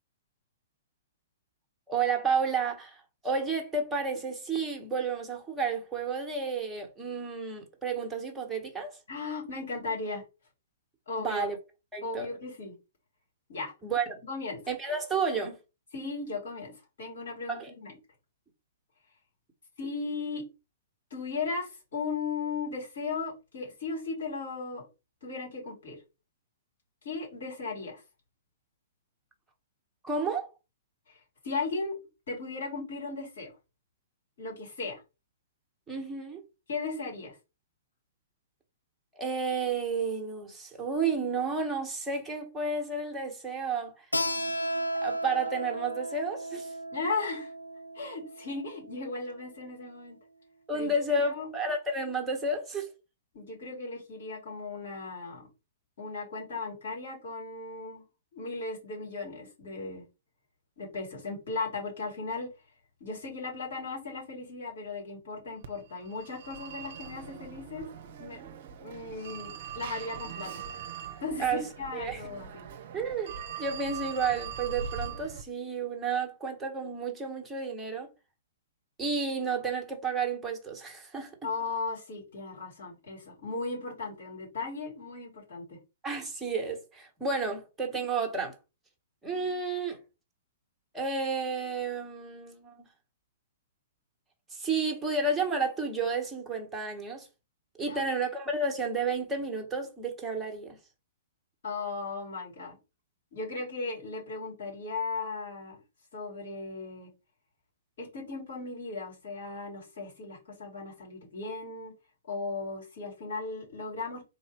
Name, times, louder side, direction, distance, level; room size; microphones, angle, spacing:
voice 1, 1.9-8.9 11.2-11.6 11.9-12.3 13.8-14.2 14.7-15.6 17.5-17.7 30.0-30.5 35.9-36.4 39.1-44.0 45.0-46.7 50.7-52.9 71.4-71.6 71.9-72.2 72.9-73.3 73.6-78.1 79.0-81.3 86.0-88.5 89.2-90.0 90.9-92.9 94.5-97.3 97.8-100.8, right 4 dB, 10° right, 1.5 m, -31 dB
voice 2, 9.1-10.2 11.1-11.5 12.0-12.7 13.5-13.7 14.3-14.6 15.9-16.7 17.0-18.0 19.8-20.4 21.1-24.8 25.2-26.0 27.0-28.0 31.4-32.0 32.3-33.5 34.4-35.0 36.7-37.4 46.9-47.5 47.9-50.2 50.7-50.9 51.2-51.5 53.3-55.5 56.0-58.0 58.3-60.0 60.8-62.5 63.0-67.9 68.2-68.4 68.8-70.7 71.2-72.7 81.4-85.8 97.9-98.0 101.6-102.8 103.3-105.8 106.1-107.1 108.0-111.9 112.3-114.2, left 3 dB, 60° left, 2.9 m, -36 dB
Keyboard (musical), 44.1-49.4, equal, 85° left, 0.4 m, -34 dB
Telephone, 65.6-75.4, right 7 dB, 45° right, 0.7 m, -41 dB
4.0 x 2.6 x 4.6 m
figure-of-eight pair, 110°, 0 cm